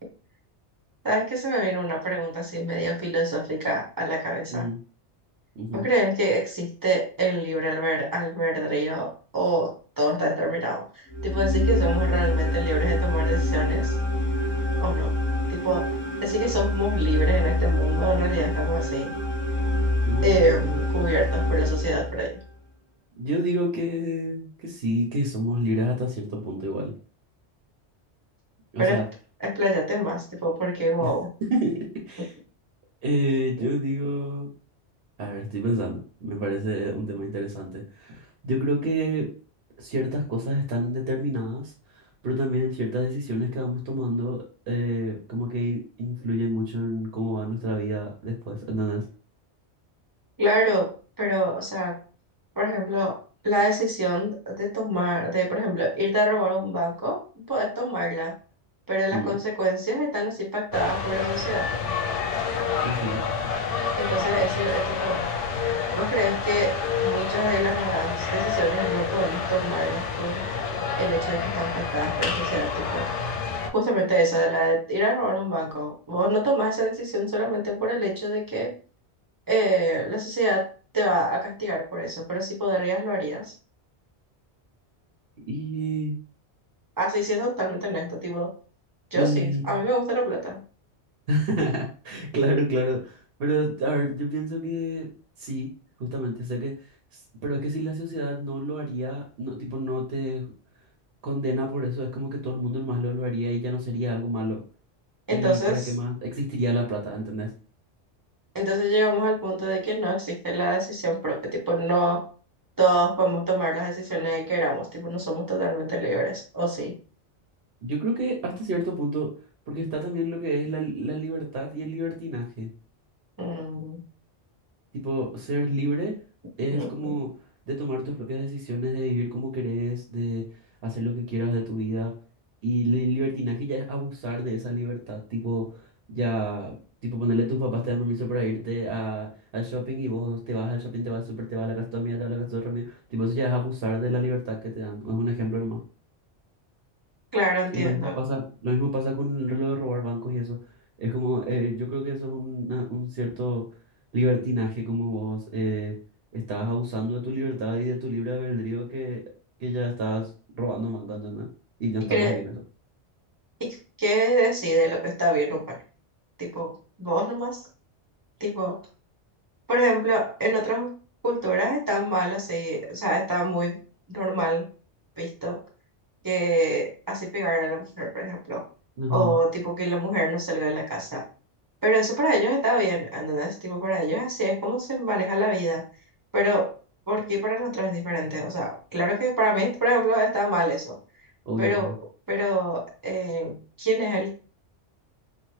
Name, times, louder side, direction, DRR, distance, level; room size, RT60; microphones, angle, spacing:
voice 1, 1.0-4.7 5.7-14.0 14.8-15.2 15.5-15.9 16.2-19.1 20.2-22.4 28.8-29.0 29.4-31.3 50.4-52.0 52.6-53.2 53.4-58.3 58.9-61.7 64.0-65.2 65.9-66.8 67.0-70.5 71.0-73.4 73.7-78.7 79.5-80.7 80.9-83.5 87.0-88.5 89.1-90.6 105.3-105.9 108.5-112.2 112.8-117.0 123.4-124.0 126.7-127.1 147.3-148.1 162.1-162.4 163.6-165.8 166.4-166.7 167.0-167.6 168.4-168.8 169.7-170.9 171.2-173.8 174.1-174.7 175.2-175.6 176.2-178.6 179.1-181.2 181.8-185.8 186.3-186.7 187.1-191.0 191.6-191.9 192.3-194.3, right 1 dB, 20° right, -2 dB, 0.9 m, -25 dB
sound 1, 11.1-22.4, left 1 dB, 20° left, 0.3 m, -25 dB
voice 2, 20.0-20.7 23.2-26.9 28.7-29.0 31.0-31.1 31.5-31.8 32.1-32.3 33.0-34.5 35.2-39.3 39.8-49.0 59.1-59.3 62.8-63.2 85.4-86.2 89.1-89.8 91.3-95.1 95.4-95.7 96.0-96.9 97.4-100.5 101.2-104.6 105.3-107.5 117.8-119.3 119.7-122.7 124.9-126.1 126.6-127.3 127.7-130.4 130.8-132.1 132.6-136.7 137.0-139.3 139.5-145.8 147.7-150.6 151.0-153.6 154.1-155.9 156.3-159.2 159.6-161.5 161.8-162.5 179.0-179.4 191.5-191.9, equal, 60° right, 1 dB, 0.8 m, -28 dB
sound 2, 60.7-73.7, left 6 dB, 80° left, 0.9 m, -28 dB
2.7 x 2.3 x 3.0 m, 0.38 s
omnidirectional pair, 1.2 m